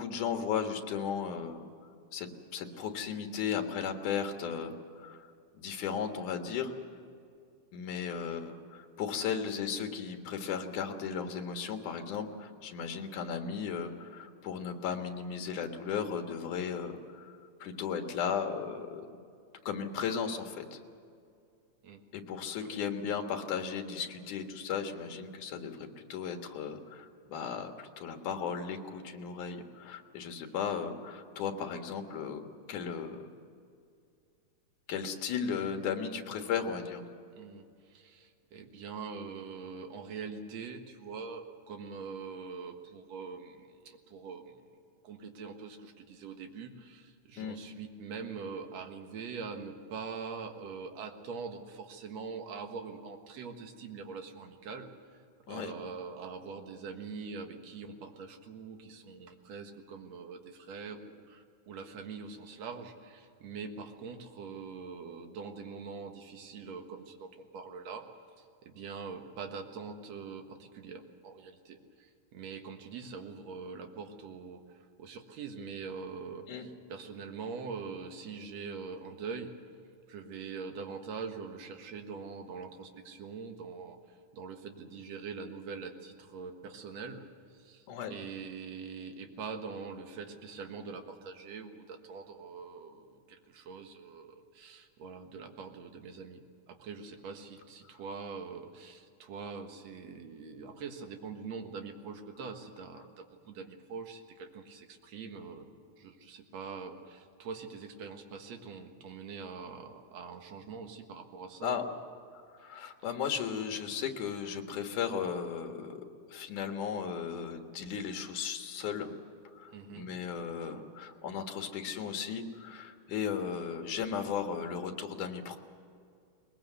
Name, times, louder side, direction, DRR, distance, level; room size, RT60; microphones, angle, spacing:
voice 1, 0.0-1.6 2.1-5.3 5.5-6.7 7.7-19.0 19.7-20.8 22.1-32.4 32.7-33.3 34.9-37.0 47.4-47.6 55.5-55.7 76.5-76.7 87.9-88.1 111.6-111.8 112.3-116.0 116.3-119.1 119.5-125.6, left 7 dB, 75° left, 5 dB, 3.0 m, -36 dB
voice 2, 37.3-44.8 45.0-55.2 55.5-68.1 68.4-79.5 80.1-87.2 87.5-105.7 106.0-111.8 119.7-120.1, right 5 dB, 60° right, 4 dB, 2.6 m, -43 dB
21.5 x 21.0 x 8.0 m, 2.4 s
omnidirectional pair, 3.6 m